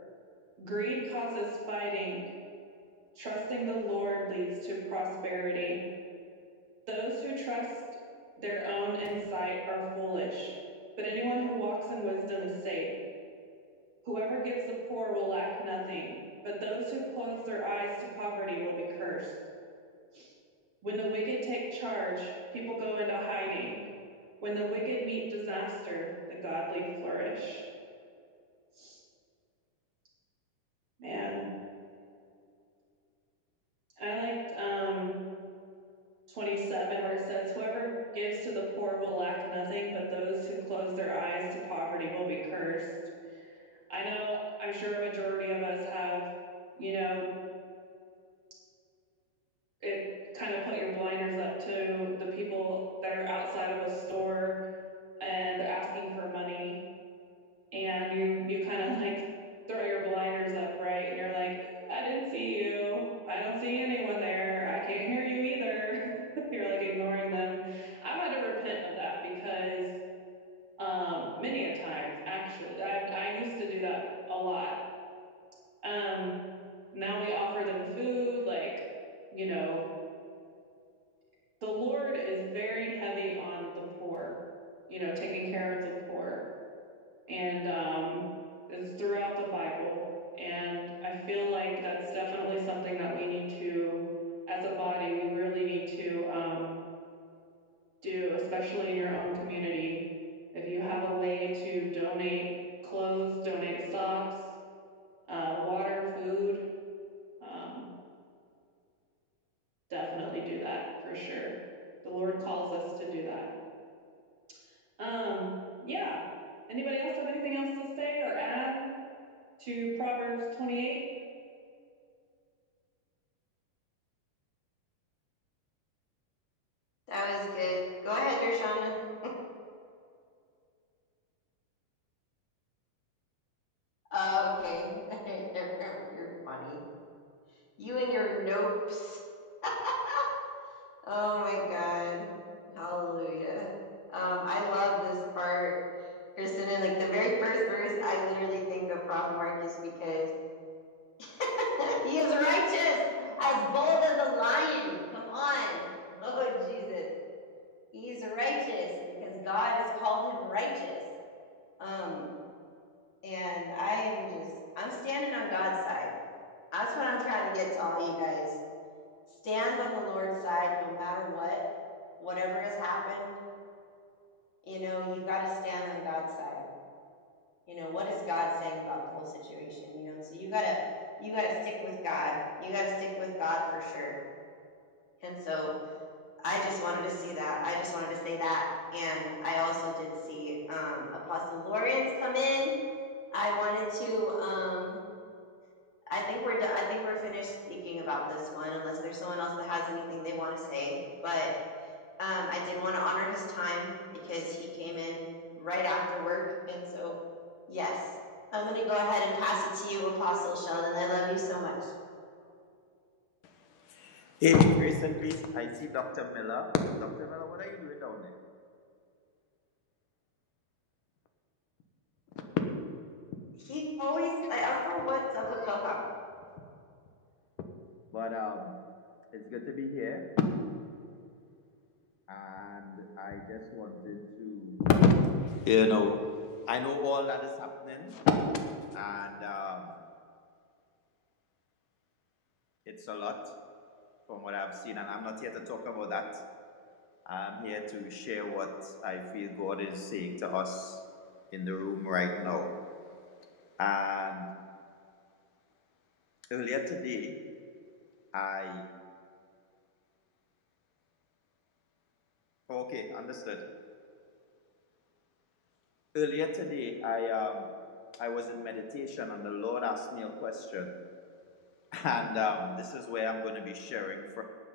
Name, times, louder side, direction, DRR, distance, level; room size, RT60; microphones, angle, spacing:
voice 1, 0.6-2.3 3.2-5.8 6.9-7.7 8.4-10.5 11.0-12.9 14.0-19.3 20.1-20.3 20.8-23.8 24.4-27.6 28.8-29.0 31.0-31.5 34.0-35.2 36.3-42.9 43.3-43.5 43.9-46.3 46.8-47.3 49.8-50.0 50.3-54.6 55.2-56.8 57.7-59.1 59.7-69.9 70.8-74.7 75.8-76.4 76.9-78.7 79.3-79.8 81.6-84.4 84.9-86.4 87.3-88.2 88.7-90.0 90.4-94.0 94.5-96.7 98.0-100.0 100.5-102.5 102.8-104.3 105.3-106.6 107.4-107.8 109.9-111.5 112.0-113.5 115.0-115.5 115.8-116.2 116.7-118.8 119.6-121.0, right 1 dB, 40° right, -5 dB, 4.2 m, -34 dB
voice 2, 127.1-128.9 134.1-136.8 137.8-139.2 139.6-140.3 141.1-142.3 142.7-143.7 144.1-145.8 146.4-150.3 151.2-155.9 156.2-157.1 157.9-158.9 159.2-161.0 161.8-162.3 163.2-164.5 164.8-166.1 166.7-168.5 169.4-171.6 172.2-173.3 174.7-176.6 177.7-180.8 181.2-184.2 185.2-185.7 186.4-192.7 193.3-195.0 196.1-201.5 202.2-205.2 205.6-207.1 207.7-208.0 208.5-211.9 223.7-226.0, left 2 dB, 35° left, -3 dB, 3.3 m, -32 dB
voice 3, 213.9-216.7 217.0-218.3 228.1-228.7 229.3-230.2 232.3-235.1 235.4-236.2 236.7-238.3 238.9-239.9 242.9-243.3 244.3-246.2 247.3-248.7 249.0-251.0 251.5-252.7 253.8-254.5 256.5-257.3 258.3-258.8 262.7-263.6 266.1-267.7 268.2-270.9 271.9-274.4, left 5 dB, 80° left, 6 dB, 2.7 m, -32 dB
19.0 x 11.5 x 4.1 m, 2.3 s
omnidirectional pair, 3.8 m